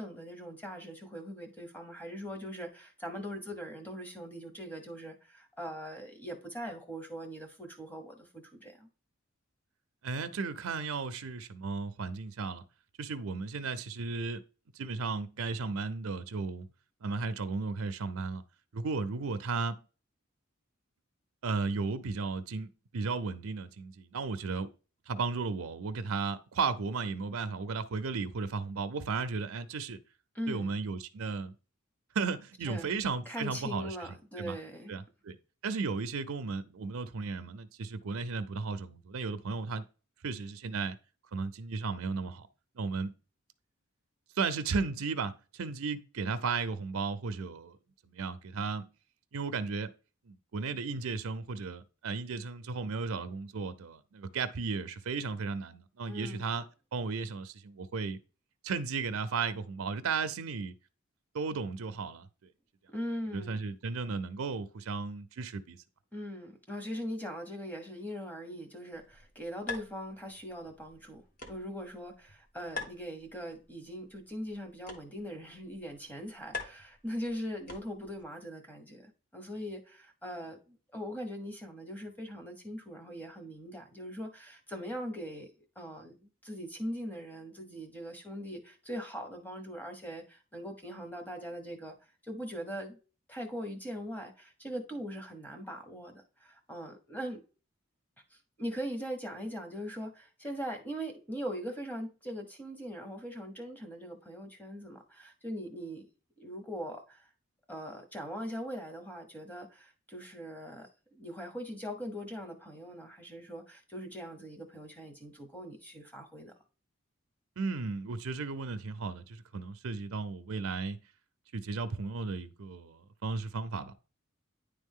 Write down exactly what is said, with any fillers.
等的那种价值去回馈给对方吗？还是说就是咱们都是自个儿人，都是兄弟，就这个就是呃也不在乎说你的付出和我的付出这样？哎，这个看要是什么环境下了。就是我们现在其实基本上该上班的就慢慢开始找工作，开始上班了。如果如果他呃有比较经比较稳定的经济，那我觉得他帮助了我，我给他跨国嘛也没有办法，我给他回个礼或者发红包，我反而觉得哎，这是对我嗯，们友情的一种非是常非看常不好的事情，清了，对吧？对对，啊，对。但是有一些跟我们我们都是同龄人嘛，那其实国内现在不太好找工作，但有的朋友他确实是现在可能经济上没有那么好，那我们算是趁机吧，趁机给他发一个红包，或者怎么样，给他因为我感觉，嗯，国内的应届生或者呃应届生之后没有找到工作的那个 gap year 是非常非常难的。那也许嗯。他帮我也想的事情，我会趁机给他发一个红包，就大家心里都懂就好了。对，是这样，我觉得算嗯。是真正的能够互相支持彼此吧。嗯，然后其实你讲的这个也是因人而异，就是给到对方他需要的帮助。就如果说，呃，你给一个已经就经济上比较稳定的人一点钱财，那就是牛头不对马嘴的感觉。啊，所以，呃，呃我感觉你想的就是非常的清楚，然后也很敏感，就是说怎么样给呃自己亲近的人、自己这个兄弟最好的帮助，而且能够平衡到大家的这个就不觉得太过于见外。这个度是很难把握的。嗯，那你可以再讲一讲，就是说现在因为你有一个非常这个亲近，然后非常真诚的这个朋友圈子嘛，就你你如果呃展望一下未来的话，觉得就是你还会去交更多这样的朋友呢，还是说就是这样子一个朋友圈已经足够你去发挥的了？嗯，我觉得这个问的挺好的，就是可能涉及到我未来去结交朋友的一个方式方法吧。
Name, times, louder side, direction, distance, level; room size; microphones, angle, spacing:
voice 1, 0.0-8.9 30.3-30.7 32.7-32.9 33.3-34.9 56.1-56.4 62.9-63.7 66.1-71.2 71.5-85.5 85.8-92.0 92.2-93.0 93.3-97.4 98.3-106.1 106.4-107.3 107.7-116.5, equal, 10° left, 1.1 m, -41 dB
voice 2, 10.0-12.6 13.0-14.4 14.8-16.7 17.0-18.4 18.7-19.8 21.4-24.7 25.1-30.0 30.5-31.5 32.1-34.5 34.9-35.4 35.6-39.8 40.2-41.0 41.3-42.5 42.8-43.1 44.4-47.8 48.0-48.9 49.3-49.9 50.3-56.6 56.9-58.2 58.6-60.7 61.3-62.3 63.3-65.8 117.6-121.0 121.5-123.9, right 4 dB, 90° right, 0.5 m, -35 dB
sound 1, 68.9-78.2, left 4 dB, 40° left, 1.4 m, -47 dB
9.9 x 3.4 x 3.6 m
head